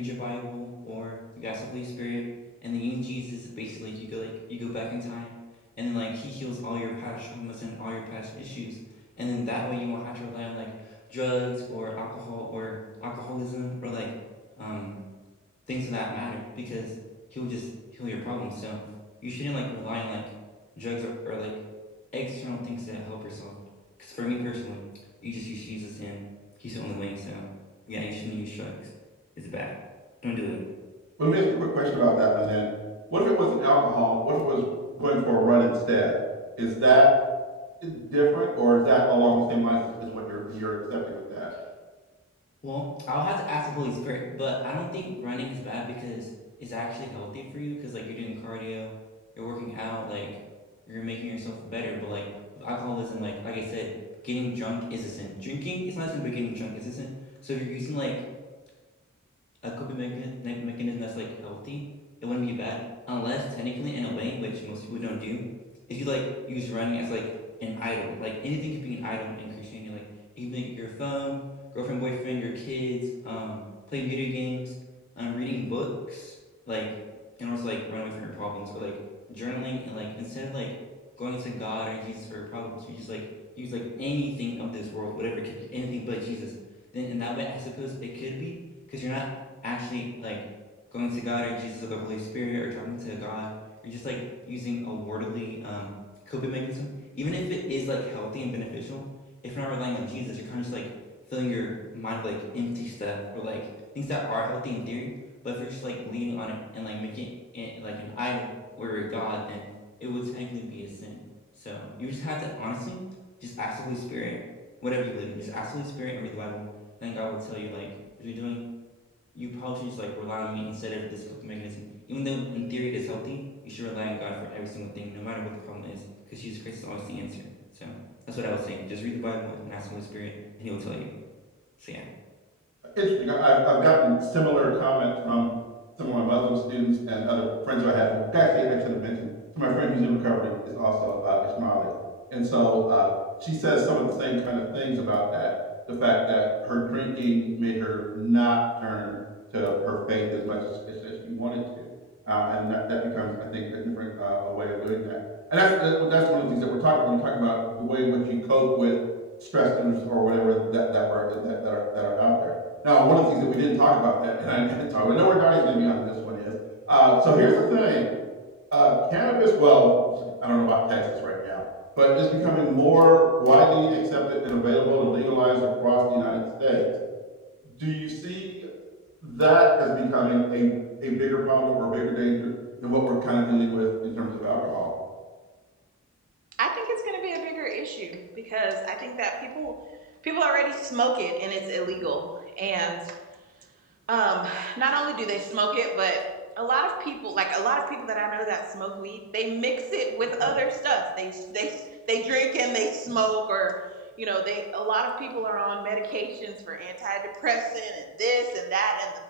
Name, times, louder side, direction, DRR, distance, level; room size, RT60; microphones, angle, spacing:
voice 1, 0.0-2.2 2.6-5.3 5.8-8.8 9.2-14.1 14.6-15.0 15.7-16.9 17.3-18.9 19.2-20.3 20.8-21.5 22.1-23.5 24.0-24.8 25.2-26.2 26.6-27.5 27.9-28.9 29.4-29.7 30.2-30.6 41.5-41.6 42.6-46.3 46.6-48.9 49.4-50.3 50.9-52.3 52.6-53.9 54.2-57.1 57.4-58.2 59.6-61.8 62.2-62.8 63.1-65.4 65.9-67.3 67.6-70.0 70.4-71.4 71.7-73.6 73.9-74.7 75.2-76.3 76.7-76.9 77.4-78.9 79.3-80.7 81.2-83.2 83.6-86.5 86.9-88.6 88.9-89.3 89.6-90.4 90.9-93.5 93.8-94.2 94.5-95.9 96.3-99.0 99.4-100.9 101.3-103.7 103.9-105.1 105.4-108.5 108.8-109.6 110.0-111.2 111.6-113.0 113.4-114.4 114.8-116.7 117.0-117.9 118.2-118.6 119.3-123.4 123.6-127.4 127.8-127.9 128.3-130.3 130.6-131.1 131.8-132.0, left 1 dB, 35° left, -3 dB, 0.5 m, -33 dB
voice 2, 31.2-32.7 33.1-34.7 35.0-36.1 36.6-37.1 37.8-41.5 133.0-135.5 136.0-139.3 139.6-141.9 142.3-143.1 143.4-145.5 145.9-149.1 149.5-151.9 152.3-155.2 155.5-159.0 159.5-162.5 162.8-166.5 166.9-168.1 168.7-169.9 170.2-171.6 172.0-176.9 177.8-178.7 179.2-182.5 182.8-184.9 200.4-200.5, right 1 dB, 85° right, -1 dB, 0.9 m, -23 dB
voice 3, 186.6-189.8 190.2-192.3 192.6-193.2 194.1-196.3 196.6-203.8 204.2-209.2, right 4 dB, 40° right, 5 dB, 0.3 m, -27 dB
3.2 x 2.9 x 3.6 m, 1.3 s
head